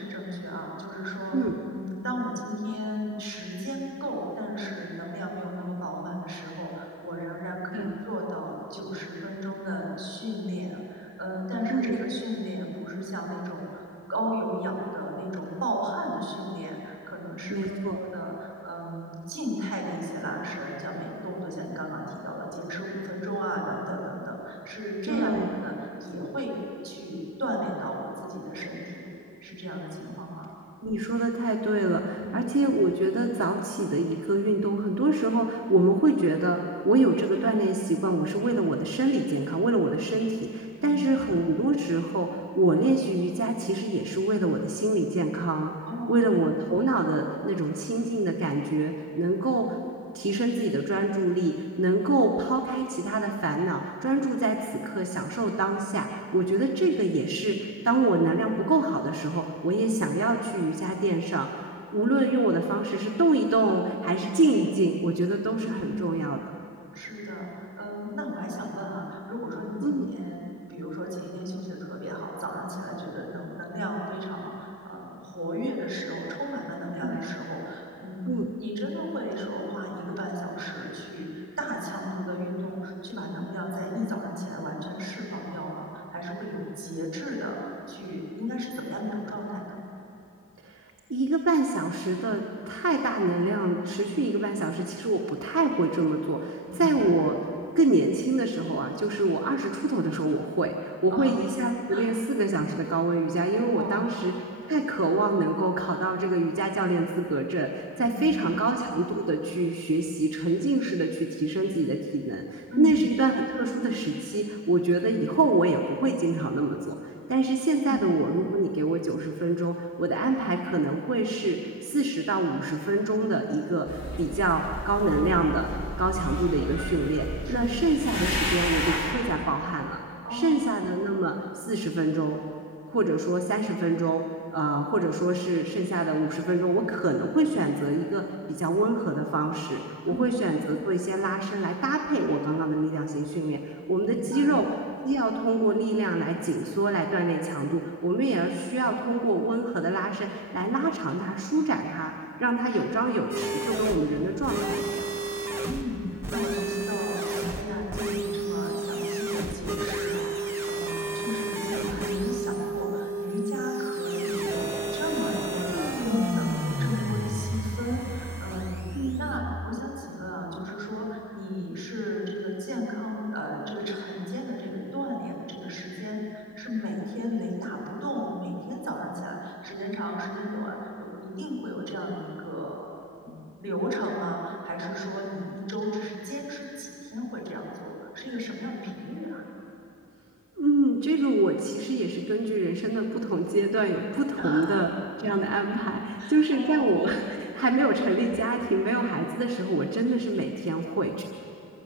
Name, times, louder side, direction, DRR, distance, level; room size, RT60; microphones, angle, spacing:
voice 1, 0.0-1.4 1.7-29.0 29.4-30.6 32.1-32.4 40.8-41.0 45.9-46.1 65.8-66.2 66.9-89.8 96.7-97.1 101.1-101.4 101.9-102.1 103.7-104.2 108.0-108.6 112.7-113.0 117.8-118.0 127.5-127.8 130.2-130.7 140.1-140.2 144.0-144.6 152.7-153.1 155.6-168.8 169.2-182.8 183.2-189.4 194.4-194.8 196.2-196.9, equal, 50° right, 0 dB, 5.0 m, -34 dB
voice 2, 17.5-18.0 25.1-25.5 30.8-45.7 46.1-49.8 50.1-66.4 69.8-70.1 77.0-77.2 78.3-78.6 90.6-90.8 91.1-97.4 97.8-104.3 104.7-121.6 121.8-125.7 126.0-130.0 130.3-131.3 131.7-132.4 132.9-134.2 134.5-138.2 138.5-143.6 143.9-144.7 145.0-152.1 152.4-155.0 168.9-169.3 190.6-194.9 195.2-201.2, right 2 dB, 65° right, 1 dB, 1.1 m, -26 dB
sound 1, 123.9-129.1, equal, 55° left, 4.5 m, -32 dB
sound 2, 153.3-169.4, right 2 dB, 10° right, 1.2 m, -32 dB
23.5 x 15.5 x 7.7 m, 2.7 s
head